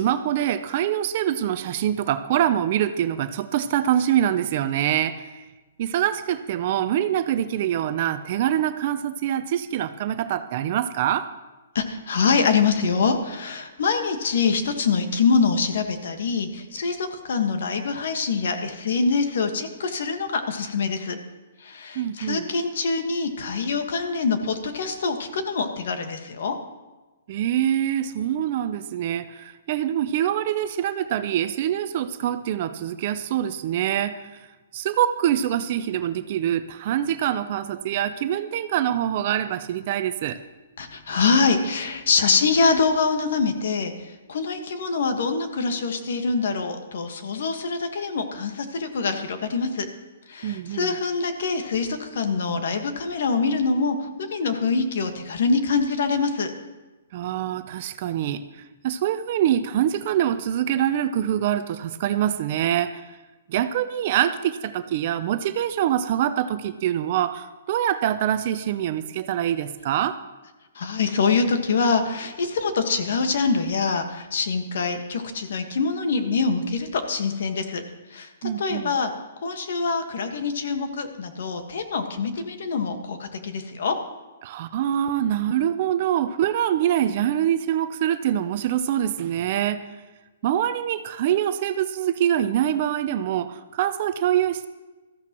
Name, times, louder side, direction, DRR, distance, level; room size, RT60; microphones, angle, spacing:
voice 1, 0.0-5.3 5.8-11.3 22.0-22.5 27.3-34.2 34.7-40.4 50.4-51.0 57.1-58.4 58.8-63.0 63.5-70.2 78.4-78.9 84.4-89.9 90.4-94.7, right 11 dB, 40° right, 11 dB, 0.5 m, -24 dB
voice 2, 11.7-21.2 21.6-26.6 40.8-49.9 50.3-56.5 70.7-77.8 78.1-78.3 78.6-79.1 79.4-83.9, left 4 dB, 65° left, 6 dB, 1.5 m, -24 dB
17.5 x 13.5 x 3.0 m, 1.2 s
hypercardioid pair, 160°, 0 cm